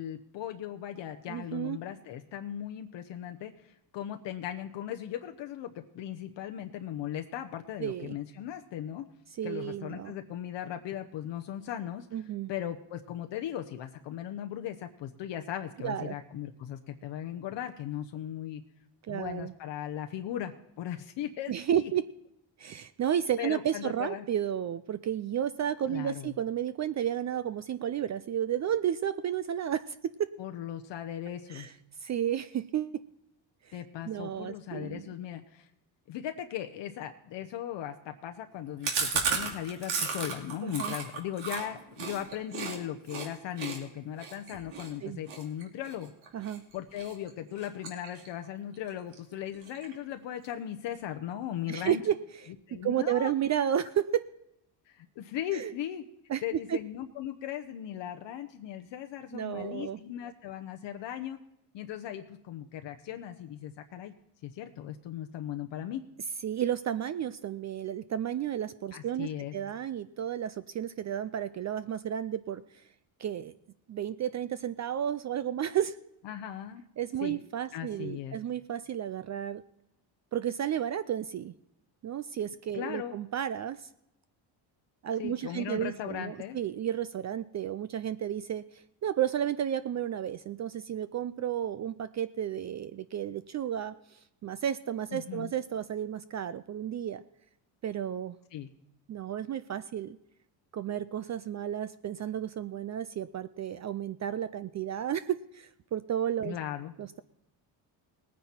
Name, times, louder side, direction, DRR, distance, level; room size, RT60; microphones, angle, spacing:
voice 1, 0.0-9.1 9.4-12.1 12.5-18.6 19.1-21.9 23.4-24.2 25.9-26.3 30.4-31.7 33.7-35.7 36.1-46.1 46.7-52.0 52.7-53.3 54.9-56.0 56.4-61.4 61.7-64.1 64.4-66.0 68.9-69.5 76.2-76.8 77.2-77.4 77.7-78.4 82.7-83.2 85.2-86.6 95.1-95.5 98.5-98.7 106.4-106.9, left 11 dB, 65° left, 5 dB, 0.8 m, -38 dB
voice 2, 1.3-1.8 7.8-8.2 9.3-10.1 12.1-12.5 15.8-16.2 19.1-19.5 21.5-22.1 22.6-30.3 31.5-31.7 32.0-33.0 33.6-33.8 34.1-35.1 40.6-40.9 45.0-45.2 46.3-46.6 51.7-52.2 52.7-54.3 55.5-55.7 56.3-56.8 59.3-60.0 66.4-72.8 73.2-73.5 73.9-76.0 77.0-79.6 80.3-81.5 82.0-83.9 85.0-97.2 97.8-98.4 99.1-100.2 100.7-106.6 107.0-107.2, right 10 dB, 40° right, 14 dB, 0.4 m, -32 dB
Chewing mastication, 38.8-42.8 43.1-43.3 43.6-46.6 47.0-47.3 47.6-48.5 48.7-48.8 49.1-49.2 49.5-50.1, right 5 dB, 85° right, 2.8 m, -34 dB
18.5 x 9.4 x 4.4 m, 0.83 s
cardioid pair, 105°, 47 cm